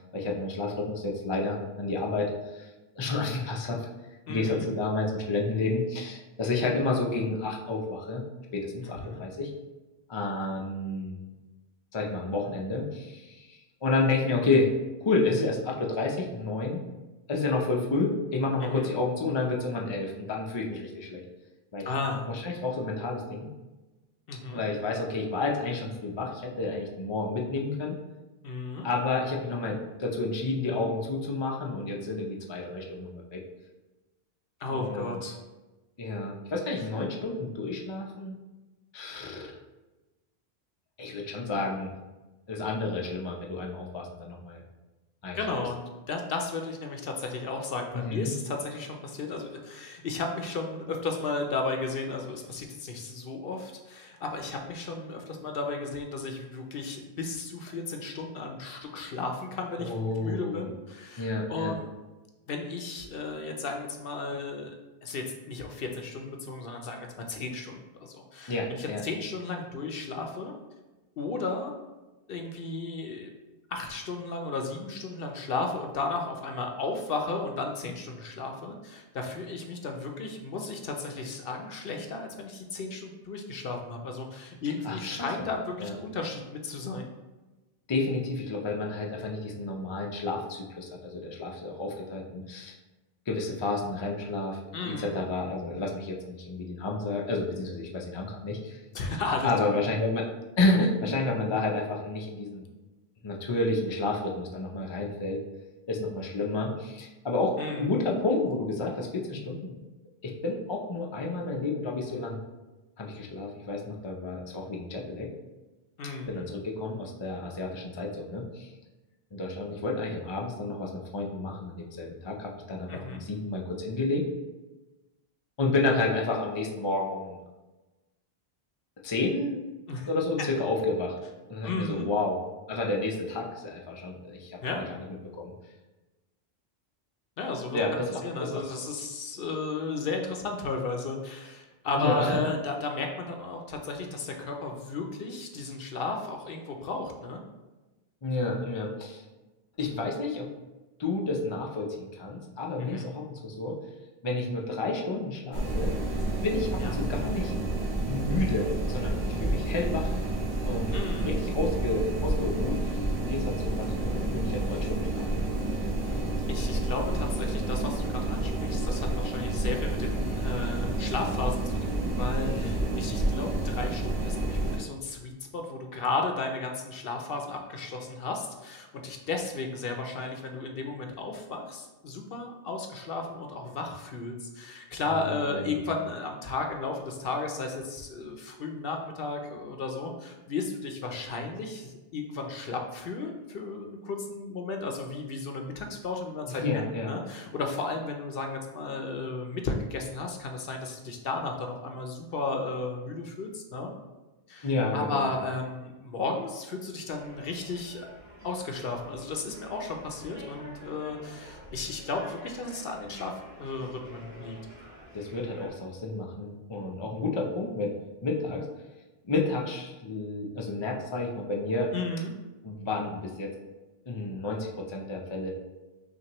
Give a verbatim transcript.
weil ich halt meinen Schlafrhythmus jetzt leider an die Arbeit schon angepasst habe, im Mhm. Gegensatz zu damals im Studentenleben, dass ich halt immer so gegen acht aufwache, spätestens acht Uhr dreißig, an, sage ich mal, am Wochenende. Und dann denke ich mir: „Okay, cool, es ist erst acht Uhr dreißig, neun. Es ist ja noch voll früh. Ich mache noch mal kurz Mhm. die Augen zu und dann wird's irgendwann elf und dann fühle ich mich richtig schlecht.“ Weil ich Ah. wahrscheinlich auch so 'n mentales Ding, Mhm. weil ich weiß: „Okay, ich war jetzt eigentlich schon früh wach, ich hätte eigentlich den Morgen mitnehmen können, Mhm. aber ich habe mich noch mal dazu entschieden, die Augen zuzumachen und jetzt sind irgendwie zwei, drei Stunden noch mal weg.“ Oh Und Gott. ja, ich weiß gar nicht, neun Stunden durchschlafen? Ich würde schon sagen, das andere ist schlimmer, wenn du einmal aufwachst und dann noch mal Genau, einschläfst. da das würde ich nämlich tatsächlich auch sagen. Bei mir Mhm. ist es tatsächlich schon passiert. Also, äh, ich habe mich schon öfters mal dabei gesehen also, es passiert jetzt nicht so oft, aber ich habe mich schon öfters mal dabei gesehen, dass ich wirklich bis zu vierzehn Stunden am Stück schlafen kann, wenn ich wirklich müde bin. Oh. Ja, ja. Und wenn ich, äh, jetzt, sagen wir jetzt mal also, jetzt nicht auf vierzehn Stunden bezogen, sondern sagen wir jetzt mal zehn Stunden oder so. Ja, Wenn ich jetzt ja. zehn Stunden lang durchschlafe oder irgendwie acht Stunden lang oder sieben Stunden lang schlafe und danach auf einmal aufwache und dann zehn Stunden schlafe, da fühle ich mich dann wirklich, muss ich tatsächlich sagen, schlechter, als wenn ich die zehn Stunden durchgeschlafen habe. Also, irgendwie Ach krass, scheint da wirklich 'n ja. Unterschied mit zu sein. Definitiv, ich glaube, weil man halt einfach nicht diesen normalen Schlafzyklus hat. Also, der Schlaf ist ja auch aufgeteilt in gewisse Phasen, REM-Schlaf et Mhm. cetera. Also, lass mich jetzt nicht irgendwie den Namen sagen also, beziehungsweise ich weiß den Namen grad nicht. Alles Aber gut. wahrscheinlich, weil man wahrscheinlich, weil man da halt einfach nicht in diesen natürlichen Schlafrhythmus dann noch mal reinfällt, ist noch mal schlimmer. Aber auch 'n Mhm. guter Punkt, wo du gesagt hast, vierzehn Stunden. Ich bin auch nur einmal in meinem Leben, glaube ich, so lang habe ich geschlafen. Ich weiß noch, da war das war auch wegen Jetlag. Mhm. Bin dann zurückgekommen aus der asiatischen Zeitzone in Deutschland und ich wollte eigentlich abends dann noch was mit Freunden machen an demselben Tag, habe mich dann aber um Mhm. sieben mal kurz hingelegt und bin dann halt einfach am nächsten Morgen um zehn oder so circa aufgewacht. Und dann dachte ich mir so: Mhm. „Wow.“ Einfach der nächste Tag ist ja einfach schon ich habe den Ja. gar nicht mitbekommen. Ja, so was Ja, kann das war passieren. das war Also, das ist, äh, sehr interessant teilweise. Ja. Aber, äh, da da merkt man dann auch tatsächlich, dass der Körper wirklich diesen Schlaf auch irgendwo braucht, ne? Ja, ja. Ich weiß nicht, ob du das nachvollziehen kannst, aber mir Mhm. ist auch ab und zu so, wenn ich nur drei Stunden schlafe, bin ich ab und Ja. zu gar nicht m müde, sondern ich fühle mich hellwach und Mhm. richtig ausge ausgeruht im Gegensatz zu grad, äh, wenn ich halt neun Stunden schlafe. Ich ich glaube tatsächlich, das, was du grad ansprichst, das hat wahrscheinlich sehr viel mit den, äh, Schlafphasen zu tun, weil Mhm. ich ich glaube, drei Stunden ist nämlich wirklich so 'n Sweet Spot, wo du grade deine ganzen Schlafphasen abgeschlossen hast und dich deswegen sehr wahrscheinlich, wenn du in dem Moment aufwachst, super ausgeschlafen und auch wach fühlst. Klar, äh, Oh. irgendwann, äh, am Tag im Laufe des Tages, sei es jetzt, äh, frühen Nachmittag oder so, wirst du dich wahrscheinlich s irgendwann schlapp fühlen für 'n kurzen Moment, also, wie wie so 'ne Mittagsflaute, wie man's halt Ja, kennt, ja. ne? Oder vor allem, wenn du, sagen wir jetzt mal, äh, Mittag gegessen hast, kann es sein, dass du dich danach dann auf einmal super, äh, müde fühlst, ne? Ja, genau, Aber, genau. ähm, morgens fühlst du dich dann richtig ausgeschlafen. Also, das ist mir auch schon passiert und, äh, ich ich glaube wirklich, dass es da an den Schlaf äh, Rhythmen liegt. Das würde halt auch sau Sinn machen und auch 'n guter Punkt mit mittags. Mittagsschl also, Naps, sage ich mal, bei mir Mhm. waren bis jetzt in neunzig Prozent der Fälle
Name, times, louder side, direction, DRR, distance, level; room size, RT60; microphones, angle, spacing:
voice 1, 0.1-2.7 3.0-3.9 4.3-8.3 8.5-9.5 10.1-11.3 11.9-14.7 15.0-16.8 17.3-21.2 21.7-21.9 22.3-23.5 24.5-28.0 28.8-33.4 34.7-35.2 36.0-38.4 38.9-39.5 41.0-41.9 42.5-44.6 45.2-45.6 47.9-48.3 59.8-60.7 61.2-61.7 68.5-69.0 84.8-85.0 85.8-85.9 87.9-92.8 93.3-98.8 99.4-100.3 100.6-102.7 103.2-105.4 105.9-109.8 110.2-112.4 113.0-115.3 116.3-118.7 119.3-124.3 125.6-127.4 129.0-129.6 130.1-131.2 131.5-132.4 132.7-135.0 135.4-135.5 137.7-138.6 141.9-142.3 148.2-149.2 149.8-150.5 151.0-153.8 154.2-155.9 156.4-157.5 158.1-160.1 160.7-161.0 161.2-165.4 172.4-173.1 185.2-185.7 196.5-197.1 204.6-205.3 215.1-217.9 218.2-218.7 219.2-221.9 222.6-223.5 224.1-225.5, left 3 dB, 35° left, -1 dB, 0.4 m, -30 dB
voice 2, 4.3-4.7 8.8-9.2 18.6-18.9 21.9-22.3 24.3-24.6 28.4-28.9 34.6-35.4 45.3-45.8 46.1-59.9 60.2-61.9 62.5-64.7 65.0-70.5 71.2-71.7 72.3-73.3 73.7-87.1 94.7-95.1 98.9-99.5 107.6-107.9 116.0-116.4 122.9-123.2 129.9-130.1 131.6-132.0 134.6-134.8 137.4-147.4 152.8-153.1 156.8-156.9 160.9-161.3 166.1-203.9 204.5-208.1 208.4-213.3 213.6-214.6 221.9-222.3, left 3 dB, 65° left, 3 dB, 0.7 m, -34 dB
sound 1, 155.5-174.8, right 2 dB, 45° right, 0.6 m, -29 dB
sound 2, 207.1-215.7, equal, 15° right, 1.5 m, -48 dB
5.9 x 2.6 x 2.9 m, 1.1 s
omnidirectional pair, 1.1 m